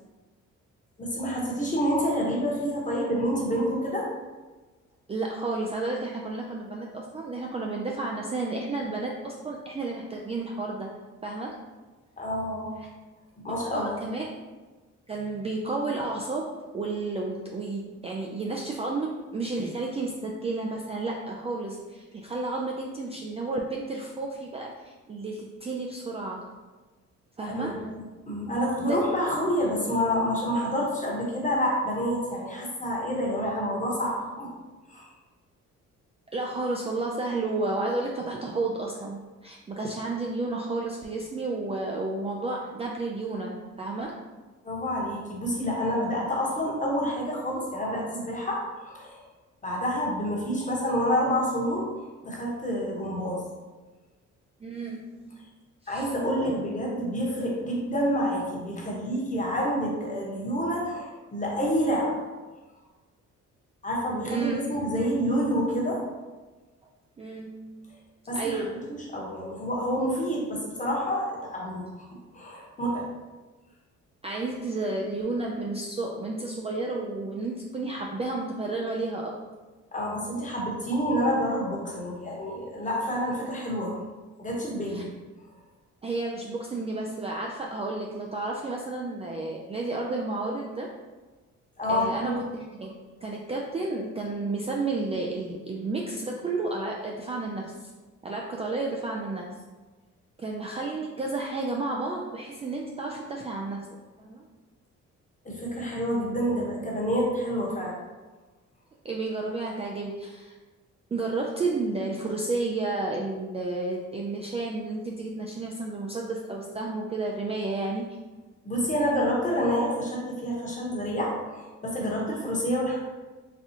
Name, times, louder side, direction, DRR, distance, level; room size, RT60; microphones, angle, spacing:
voice 1, 1.0-4.1 12.2-12.7 13.4-14.1 27.5-34.5 34.9-35.1 44.6-49.2 49.6-51.9 52.2-53.4 55.9-62.1 63.8-66.0 68.3-72.0 72.3-73.1 79.9-83.9 84.4-85.1 91.8-92.4 105.4-108.0 118.6-123.0, equal, 25° left, -3 dB, 1.1 m, -28 dB
voice 2, 5.1-10.9 11.2-11.5 12.8-12.9 13.7-14.3 15.1-26.4 27.4-27.8 28.9-29.0 36.3-44.1 54.6-55.4 55.9-56.0 56.4-56.5 64.3-64.6 67.2-67.9 68.3-68.7 74.2-79.3 84.9-85.0 86.0-90.9 91.9-97.7 98.2-99.5 100.4-103.8 104.2-104.4 109.0-110.6 111.1-118.1, right 3 dB, 20° right, -2 dB, 0.3 m, -31 dB
4.1 x 2.3 x 2.8 m, 1.3 s
cardioid pair, 90°, 30 cm